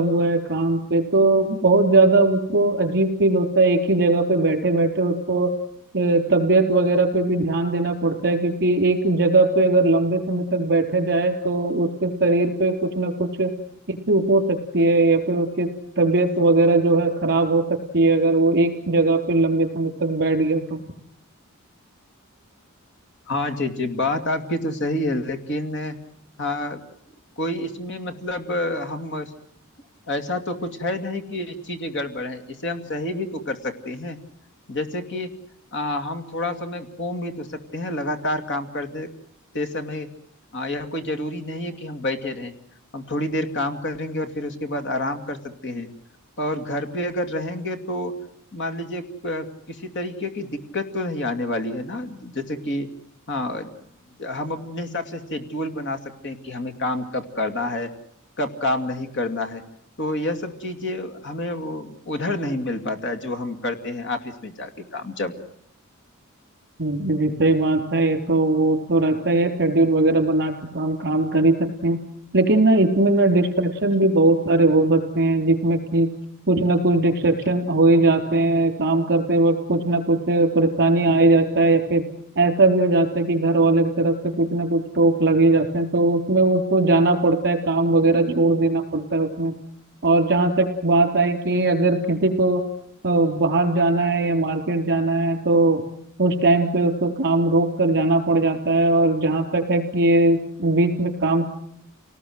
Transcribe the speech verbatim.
हुआ है काम पे, तो बहुत ज्यादा उसको अजीब फील होता है एक ही जगह पे बैठे बैठे। उसको अ, तबीयत वगैरह पे भी ध्यान देना पड़ता है, क्योंकि एक जगह पे अगर लंबे समय तक बैठे जाए तो उसके शरीर पे कुछ ना कुछ इश्यू हो सकती है, या फिर उसकी तबीयत वगैरह जो है खराब हो सकती है अगर वो एक जगह पे लंबे समय तक बैठ गया तो। हाँ जी जी, बात आपकी तो सही है, लेकिन हाँ, कोई इसमें मतलब हम ऐसा तो कुछ है नहीं कि चीजें गड़बड़ है, इसे हम सही भी तो कर सकते हैं। जैसे कि आ, हम थोड़ा समय घूम भी तो सकते हैं लगातार काम करते समय। आ, यह कोई जरूरी नहीं है कि हम बैठे रहें। हम थोड़ी देर काम करेंगे और फिर उसके बाद आराम कर सकते हैं। और घर पे अगर रहेंगे तो मान लीजिए क- किसी तरीके की दिक्कत तो नहीं आने वाली है ना। जैसे कि हाँ, हम अपने हिसाब से शेड्यूल बना सकते हैं कि हमें काम कब करना है, कब काम नहीं करना है। तो यह सब चीजें हमें वो उधर नहीं मिल पाता है जो हम करते हैं ऑफिस में जाके काम जब। जी जी, सही बात है। ये तो वो तो रहता ही है, शेड्यूल वगैरह बना के तो हम काम कर ही सकते हैं। लेकिन ना इसमें ना डिस्ट्रैक्शन भी बहुत सारे हो सकते हैं, जिसमें कि कुछ ना कुछ डिस्ट्रैक्शन हो ही जाते हैं काम करते वक्त। कुछ ना कुछ परेशानी आ ही जाता है, या फिर ऐसा भी हो जाता है कि घर वाले की तरफ से कुछ ना कुछ टोक लगे जाते हैं, तो उसमें उसको जाना पड़ता है, काम वगैरह छोड़ देना पड़ता है उसमें। और जहाँ तक बात आई कि अगर किसी को अ, बाहर जाना है या मार्केट जाना है, तो उस टाइम पे उसको काम रोक कर जाना पड़ जाता है। और जहाँ तक है कि ये बीच में काम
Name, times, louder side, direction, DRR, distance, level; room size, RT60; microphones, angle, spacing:
voice 1, 0.0-5.5 5.9-13.5 13.9-15.7 16.0-17.6 17.9-20.8 66.8-72.0 72.3-76.1 76.5-82.0 82.4-89.5 90.0-92.6 93.0-95.8 96.2-101.5, right 2 dB, 50° right, 5 dB, 3.9 m, -19 dB
voice 2, 23.3-26.0 26.4-26.8 27.4-29.3 30.1-34.2 34.7-35.3 35.7-39.1 39.5-40.1 40.5-42.5 42.9-45.9 46.4-48.1 48.5-52.9 53.3-53.7 54.2-57.9 58.4-59.6 60.0-65.3, left 1 dB, 55° left, 7 dB, 2.5 m, -28 dB
28.5 x 19.5 x 7.9 m, 0.68 s
head